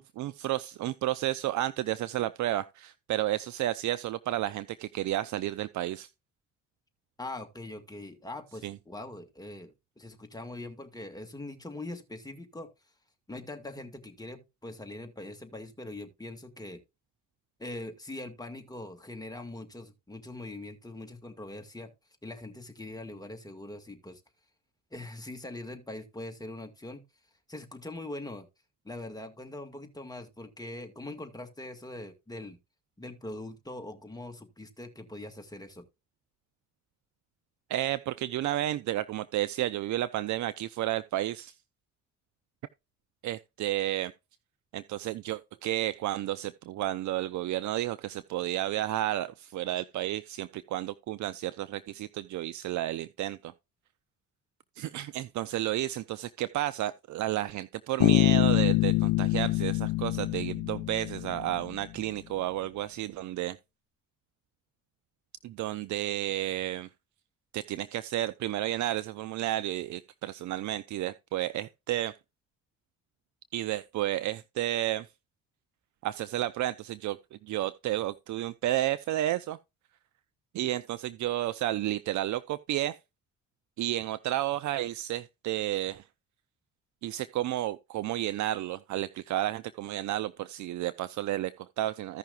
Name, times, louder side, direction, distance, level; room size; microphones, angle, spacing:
voice 1, 0.0-6.1 8.6-8.7 37.7-41.5 43.2-44.1 44.7-53.5 54.8-63.6 65.4-66.9 67.5-72.2 73.5-75.1 76.0-79.6 80.5-83.0 83.8-86.0 87.0-92.2, right 14 dB, 75° right, 0.6 m, -32 dB
voice 2, 7.2-12.7 13.3-16.8 17.6-21.9 22.2-24.2 24.9-27.0 27.5-28.5 28.8-32.6 33.0-35.9, left 2 dB, 10° left, 2.1 m, -42 dB
Bass guitar, 58.0-61.8, left 19 dB, 80° left, 0.5 m, -25 dB
15.5 x 5.7 x 2.4 m
cardioid pair, 90°, 30 cm